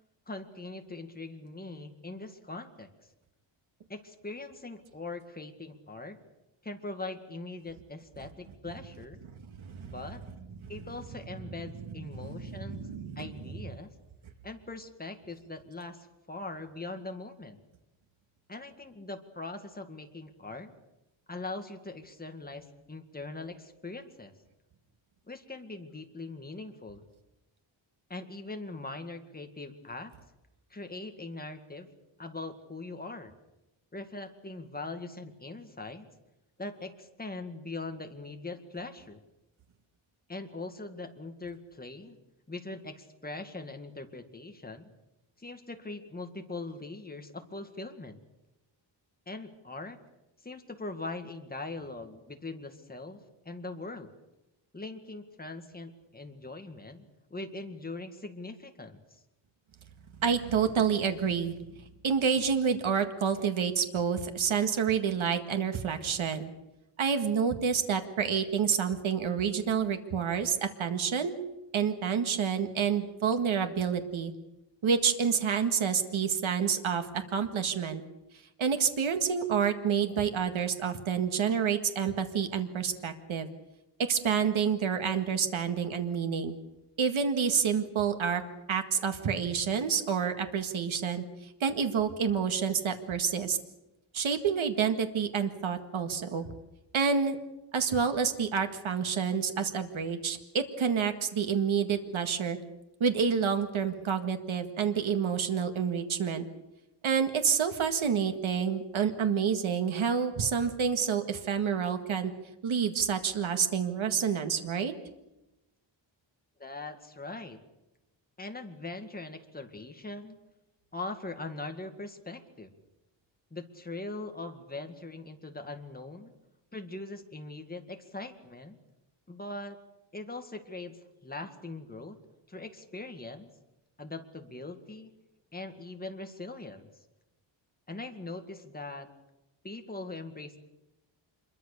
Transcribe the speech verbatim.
continue to intrigue me in this context. Experiencing or creating art can provide immediate aesthetic pleasure, but it also embeds emotions, ideas, and perspectives that last far beyond the moment. And I think the process of making art allows you to externalize internal experiences, which can be deeply meaningful. And even minor creative acts create a narrative about who you are, reflecting values and insights that extend beyond the immediate pleasure. And also, the interplay between expression and interpretation seems to create multiple layers of fulfillment. And art seems to provide a dialogue between the self and the world, linking transient enjoyment with enduring significance. I totally agree. Engaging with art cultivates both sensory delight and reflection. I have noticed that creating something original requires attention, intention, and vulnerability, which enhances the sense of accomplishment. And experiencing art made by others often generates empathy and perspective, expanding their understanding and meaning. Even these simple ar- acts of creations or appreciation can evoke emotions that persist, shaping identity and thought also. And as well as the art functions as a bridge, it connects the immediate pleasure with a long term cognitive and the emotional enrichment. And it's so fascinating and amazing how something so ephemeral can leave such lasting resonance, right? That's right. And adventure and exploration offer another perspective. The thrill of venturing into the unknown produces immediate excitement, but it also creates lasting growth through experience, adaptability, and even resilience. And I've noticed that people who embrace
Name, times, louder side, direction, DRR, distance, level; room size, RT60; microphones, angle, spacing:
voice 1, 0.3-2.9 3.9-6.2 6.6-9.2 9.8-10.2 10.7-12.8 13.2-13.9 14.4-17.6 18.5-20.7 21.3-24.3 25.3-27.1 28.1-30.1 30.7-31.9 32.2-33.3 33.9-36.1 36.6-39.2 40.3-42.2 42.5-44.9 45.4-48.2 49.3-50.0 50.4-53.2 53.5-54.1 54.7-57.1 57.3-59.2 116.6-117.6 118.4-120.4 120.9-122.7 123.5-126.3 126.7-128.8 129.3-129.8 130.1-132.2 132.5-133.5 134.0-135.1 135.5-136.9 137.9-139.1 139.6-140.6, left 2 dB, 20° left, 5 dB, 2.1 m, -41 dB
voice 2, 9.6-9.9 10.6-10.7 11.7-11.9 12.1-13.2 60.2-61.5 62.0-66.5 67.0-71.4 71.7-74.3 74.8-78.0 78.6-83.5 84.1-86.6 87.0-88.4 88.7-93.6 94.1-96.5 96.9-97.4 97.7-102.6 103.0-106.4 107.0-112.3 112.6-114.9, right 6 dB, 85° right, 7 dB, 2.0 m, -28 dB
26.0 x 22.5 x 6.8 m, 0.95 s
wide cardioid pair, 170°, 47 cm